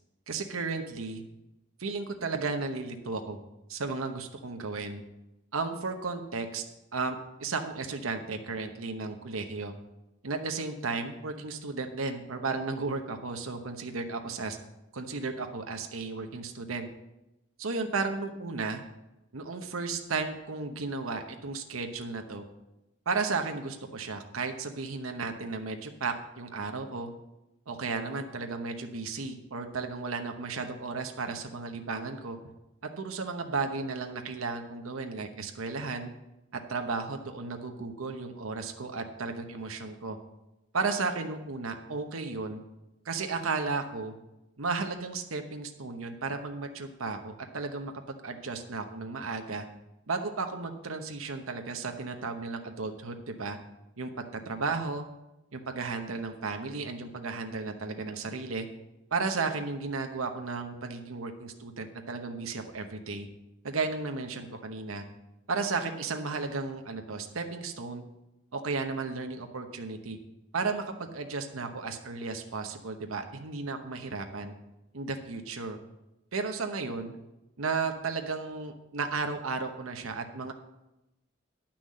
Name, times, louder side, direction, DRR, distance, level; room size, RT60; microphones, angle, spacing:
voice 1, 0.3-1.2 1.8-3.4 3.7-5.0 5.5-6.6 6.9-9.7 10.2-14.6 14.9-16.9 17.6-18.8 19.3-22.4 23.1-27.1 27.7-32.4 33.0-36.1 36.7-40.2 40.7-42.6 43.0-44.1 44.6-49.7 50.1-53.6 54.0-54.1 54.4-55.1 55.5-58.7 59.1-63.3 63.6-65.0 65.5-68.0 68.5-70.2 70.5-74.5 74.9-75.8 76.3-77.2 77.6-80.5, right 4 dB, 90° right, 5 dB, 1.0 m, -34 dB
10.0 x 6.0 x 7.4 m, 0.96 s
head